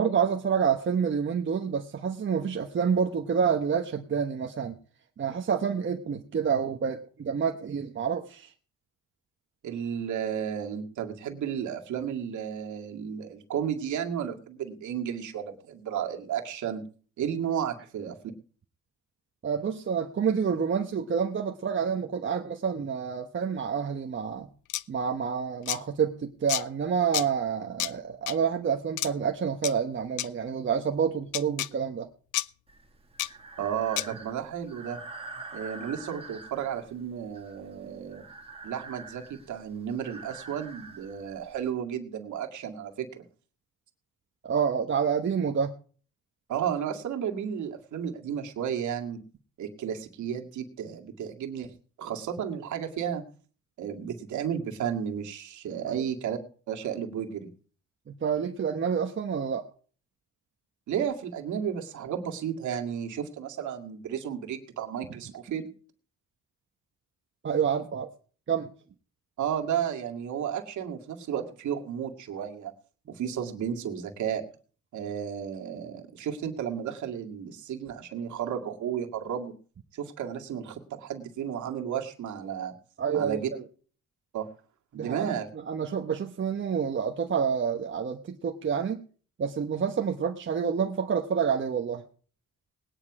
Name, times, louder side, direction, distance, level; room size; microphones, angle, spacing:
voice 1, 0.0-4.7 5.2-8.5 19.4-24.5 24.9-32.1 44.4-45.7 55.9-56.0 58.2-59.7 67.4-68.1 68.5-68.7 83.0-83.6 84.9-85.3 85.7-89.0 89.4-92.0, right 7 dB, 40° right, 1.1 m, -28 dB
voice 2, 9.6-16.8 17.2-18.2 33.6-35.0 35.5-38.2 38.6-43.3 46.5-49.2 49.6-51.7 52.0-53.2 53.8-56.4 56.7-57.5 60.9-65.6 69.4-72.7 73.1-74.4 74.9-79.5 79.9-82.7 83.1-83.5 84.3-84.5 84.9-85.5, right 8 dB, 75° right, 2.1 m, -33 dB
sound 1, 24.7-24.8 25.6-25.8 26.5-26.6 27.1-27.3 27.8-27.9 28.3-28.4 29.0-29.1 29.6-29.7 30.2-30.3 31.3-31.7 32.3-32.5 33.2-33.3 34.0-34.1, left 16 dB, 80° left, 0.6 m, -29 dB
Breathing, 32.7-41.7, right 3 dB, 20° right, 2.0 m, -46 dB
19.5 x 9.7 x 4.9 m
cardioid pair, 90°, 30 cm